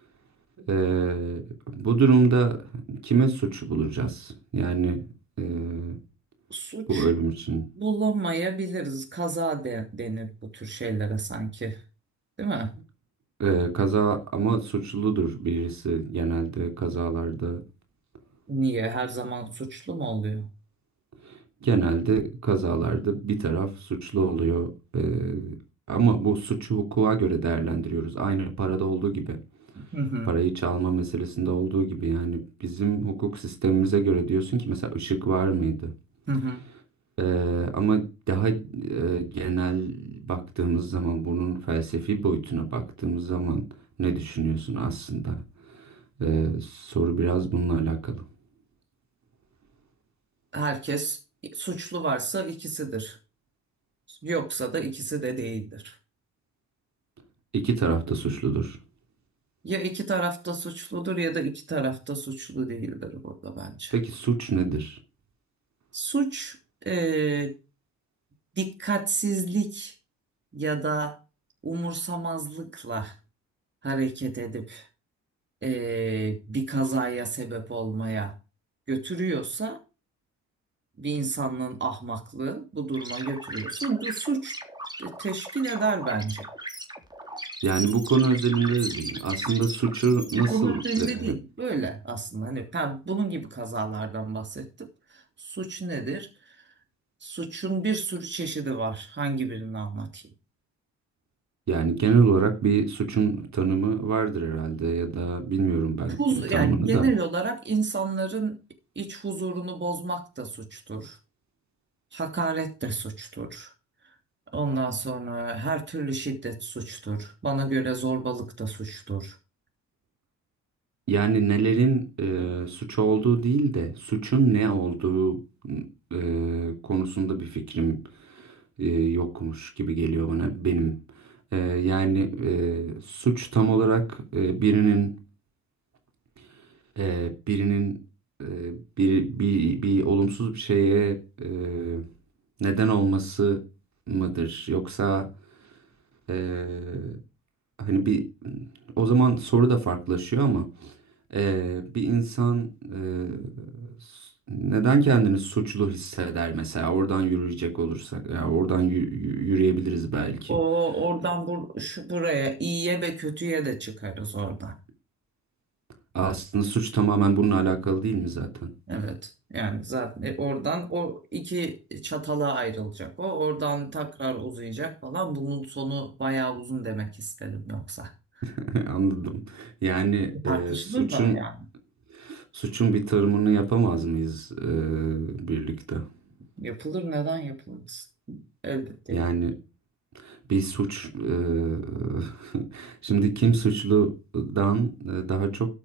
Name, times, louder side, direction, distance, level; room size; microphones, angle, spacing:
voice 1, 0.7-1.4 1.7-2.6 2.9-5.0 5.4-6.0 6.9-7.6 13.4-17.6 21.2-24.7 24.9-25.5 25.9-29.4 30.3-35.9 37.2-43.6 44.0-45.3 45.7-48.2 57.5-58.8 63.9-65.0 87.6-91.3 101.7-107.1 121.1-125.4 125.6-125.8 126.1-130.9 131.2-135.1 137.0-137.9 138.4-142.1 142.6-143.6 144.1-145.2 146.3-147.2 147.8-148.6 149.0-150.9 151.3-153.9 154.1-160.6 166.1-168.7 178.4-180.8 181.1-181.4 182.1-186.1 189.1-189.5 190.2-195.7, right 5 dB, 50° right, 3.1 m, -25 dB
voice 2, 6.5-7.1 7.8-11.8 12.4-12.7 18.5-20.5 29.8-30.3 36.3-36.6 50.5-53.2 54.1-55.9 59.6-64.0 65.9-66.6 66.8-67.5 68.6-69.9 70.5-71.2 71.6-73.1 73.8-74.9 75.6-78.3 78.9-79.8 81.0-84.5 85.0-86.5 90.4-96.6 97.2-100.2 106.2-108.6 109.0-111.2 112.1-113.7 114.5-119.4 160.5-164.8 168.9-178.6 180.4-181.5 186.6-189.2, right 3 dB, 30° right, 2.8 m, -30 dB
sound 1, 82.9-91.1, right 1 dB, 10° right, 3.5 m, -37 dB
13.0 x 7.3 x 5.0 m
hypercardioid pair, 50°, 35 cm